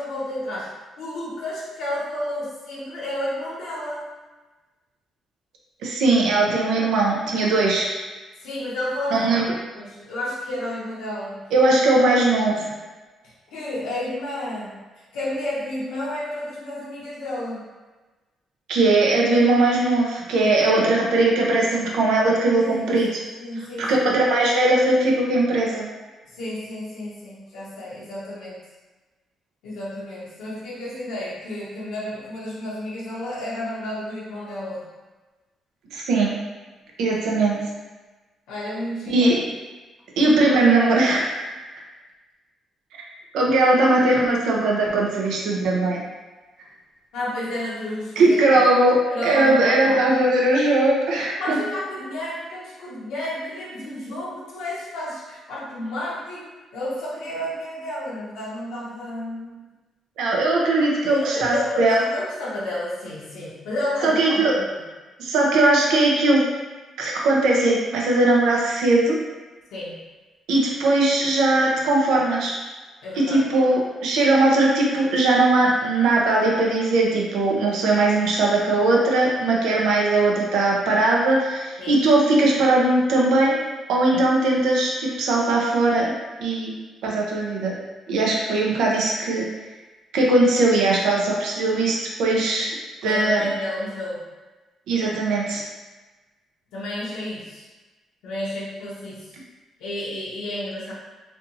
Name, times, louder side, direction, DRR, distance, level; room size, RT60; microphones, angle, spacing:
voice 1, 0.0-4.1 8.4-11.5 13.2-14.9 15.1-17.6 20.4-20.7 22.6-24.1 26.3-28.6 29.6-34.9 38.5-39.2 47.1-48.6 49.1-50.1 51.4-59.6 61.0-64.8 69.7-70.0 73.0-73.5 81.8-82.0 93.0-94.3 96.7-97.6 98.2-99.3 99.8-100.9, left 1 dB, 90° left, -8 dB, 1.1 m, -31 dB
voice 2, 5.8-7.9 9.1-9.4 11.5-12.7 18.7-23.2 23.8-25.8 35.9-36.3 37.0-37.6 39.1-39.4 40.2-41.5 43.3-46.0 48.2-49.0 49.2-51.6 60.2-62.0 64.0-64.5 65.2-66.4 67.0-69.2 70.5-72.6 73.3-83.6 83.9-86.1 86.4-87.7 88.1-89.5 90.1-92.7 93.0-93.5 94.9-95.6, right 2 dB, 85° right, -2 dB, 0.7 m, -19 dB
3.4 x 2.7 x 2.8 m, 1.2 s
cardioid pair, 90°, 0 cm